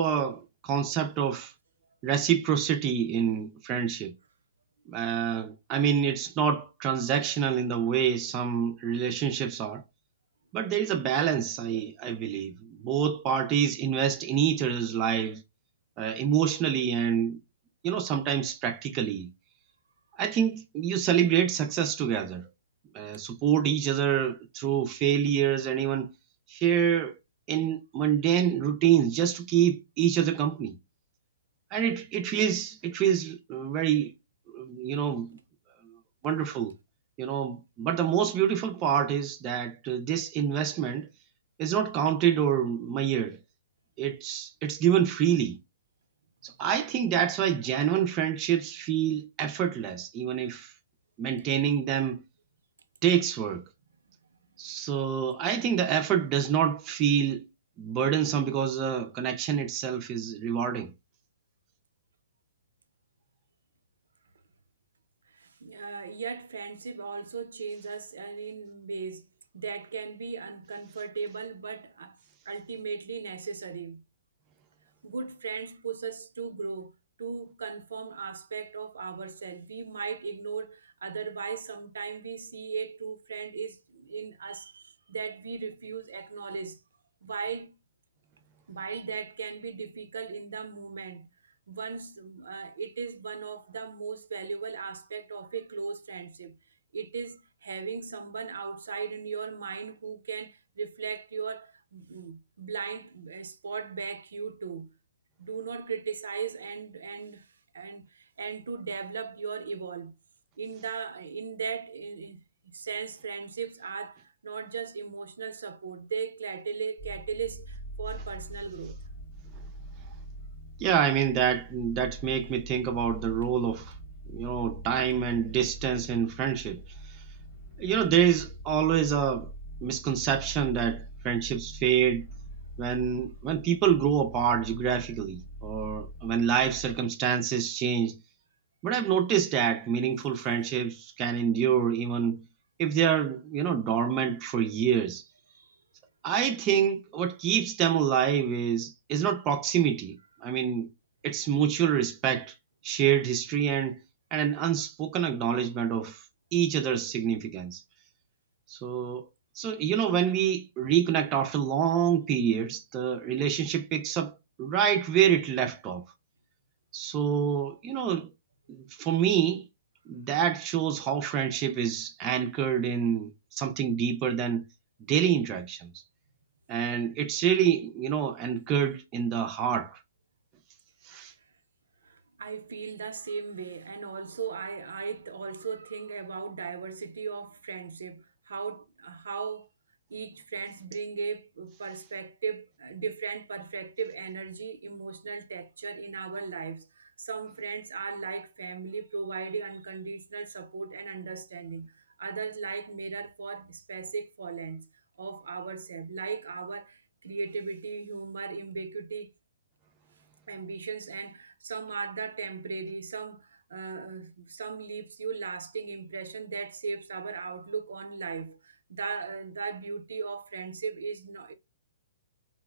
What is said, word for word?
a concept of reciprocity in friendship. Uh, I mean, it's not transactional in the way some relationships are, but there is a balance. I I believe both parties invest in each other's lives, uh, emotionally and, you know, sometimes practically. I think you celebrate success together, uh, support each other through failures, and even share in mundane routines just to keep each other company. And it it feels it feels very, you know, wonderful, you know. But the most beautiful part is that uh, this investment is not counted or measured. It's it's given freely. So I think that's why genuine friendships feel effortless, even if maintaining them takes work. So I think the effort does not feel burdensome because the connection itself is rewarding. Uh, yet friendship also changes us and in ways that can be uncomfortable but uh, ultimately necessary. Good friends push us to grow, to conform aspect of ourselves. We might ignore otherwise. Sometimes we see a true friend is in us that we refuse acknowledge. While while that can be difficult in the moment, once uh, it is one of the most valuable aspect of a close friendship. It is having someone outside in your mind who can reflect your mm, blind uh, spot back you to. Do not criticize and and and and to develop your evolve in the in that in, sense. Friendships are not just emotional support, they catalyst catalyst for personal growth. Yeah, I mean that that make me think about the role of, you know, time and distance in friendship. You know, there is always a misconception that friendships fade when when people grow apart geographically or when life circumstances change. But I've noticed that meaningful friendships can endure even if they are, you know, dormant for years. I think what keeps them alive is is not proximity. I mean, it's mutual respect, shared history, and and an unspoken acknowledgement of each other's significance. So so you know, when we reconnect after long periods, the relationship picks up right where it left off. So, you know, for me, that shows how friendship is anchored in something deeper than daily interactions, and it's really, you know, anchored in the heart. I feel the same way, and also I I th- also think about diversity of friendship. How how each friends bring a perspective, different perspective, energy, emotional texture in our lives. Some friends are like family, providing unconditional support and understanding. Others like mirror for specific faults of ourselves, like our creativity, humor, ambiguity, ambitions. And some are the temporary, some uh, some leaves you lasting impression that shapes our outlook on life. The uh, the beauty of friendship is not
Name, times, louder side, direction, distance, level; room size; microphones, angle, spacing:
voice 1, 0.0-1.5 2.0-4.1 4.9-9.8 10.5-15.4 16.0-17.4 17.8-19.3 20.2-22.4 22.9-26.1 26.5-27.1 27.5-30.8 31.7-34.1 34.5-35.3 36.2-36.7 37.2-41.1 41.6-43.4 44.0-45.6 46.4-50.7 51.2-52.2 53.0-53.6 54.6-57.5 57.8-60.9 120.8-123.9 124.3-126.8 127.1-127.2 127.8-129.5 129.8-132.3 132.8-138.2 138.8-142.4 142.8-145.2 146.2-150.9 151.2-152.5 152.8-154.0 154.3-156.2 156.5-157.8 158.7-159.3 159.6-166.0 166.9-168.3 168.7-169.6 170.1-174.6 175.1-175.9 176.7-180.0 181.0-181.3, right 9 dB, 20° right, 0.3 m, -27 dB
voice 2, 65.3-69.3 69.5-72.2 72.5-74.0 75.0-76.9 77.2-86.8 87.2-87.8 88.7-91.3 91.7-96.6 96.9-104.9 105.4-107.5 107.7-110.1 110.6-119.0 125.9-126.0 145.5-145.8 160.8-160.9 182.0-189.7 190.1-204.9 205.2-209.3 210.5-221.5, right 5 dB, 90° right, 0.5 m, -37 dB
sound 1, 117.0-137.0, right 1 dB, 10° left, 0.7 m, -43 dB
3.9 x 2.0 x 2.3 m
hypercardioid pair, 175°, 0 cm